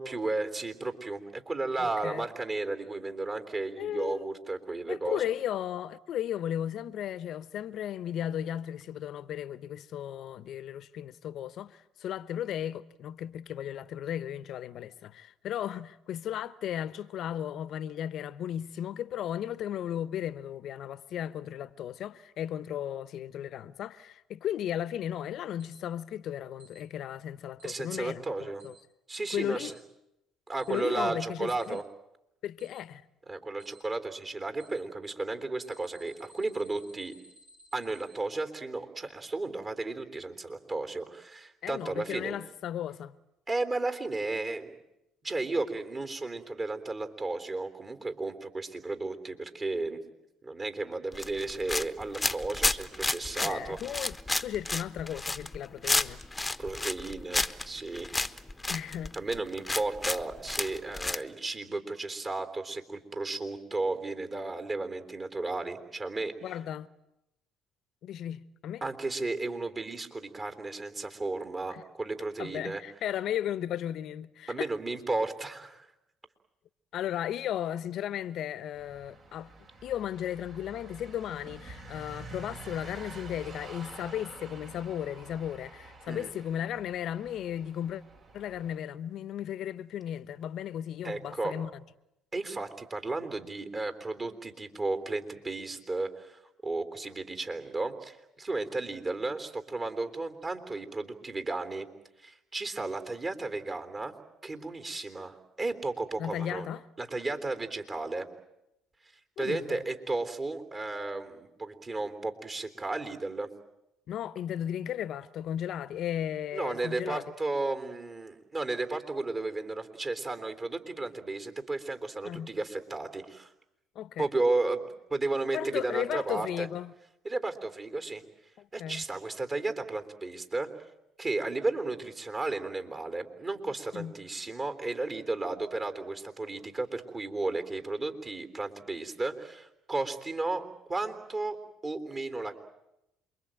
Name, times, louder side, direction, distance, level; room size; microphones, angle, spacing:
voice 1, 0.0-5.2 27.6-28.6 29.1-29.7 30.5-31.8 33.3-37.2 37.7-42.4 43.5-44.7 45.2-50.0 50.4-53.8 56.6-58.3 59.1-66.3 68.8-72.8 74.5-75.9 86.1-86.3 91.0-91.5 92.3-101.9 102.2-104.1 104.4-106.7 107.0-108.3 109.4-113.5 116.5-123.5 124.2-124.8 125.1-126.7 127.2-128.2 128.7-130.7 131.2-140.6 140.9-141.6 141.8-142.5, right 2 dB, 30° right, 3.7 m, -34 dB
voice 2, 1.8-2.2 3.7-4.3 4.9-28.7 29.3-29.7 30.7-31.8 32.4-33.0 41.6-43.2 53.3-54.2 54.4-56.2 58.7-59.1 66.4-66.9 68.0-68.8 71.7-71.8 72.4-74.7 76.9-79.5 79.8-88.0 88.3-91.7 106.2-106.8 109.4-109.8 114.1-117.2 122.2-122.5 123.9-124.3 125.5-126.9 128.6-129.0 133.9-134.1, left 10 dB, 60° left, 0.9 m, -35 dB
Alarm, 25.6-25.7 26.6-26.7 27.6-27.7 28.6-28.7 29.6-29.7 30.6-30.7 31.6-31.7 32.6-32.7 33.6-33.7 34.6-34.7 35.6-38.0, right 1 dB, 90° right, 7.9 m, -56 dB
sound 1, 51.1-61.2, left 2 dB, 15° left, 1.1 m, -31 dB
sound 2, 78.7-88.8, right 3 dB, 55° right, 5.8 m, -48 dB
27.5 x 22.5 x 9.1 m
hypercardioid pair, 60°, 0 cm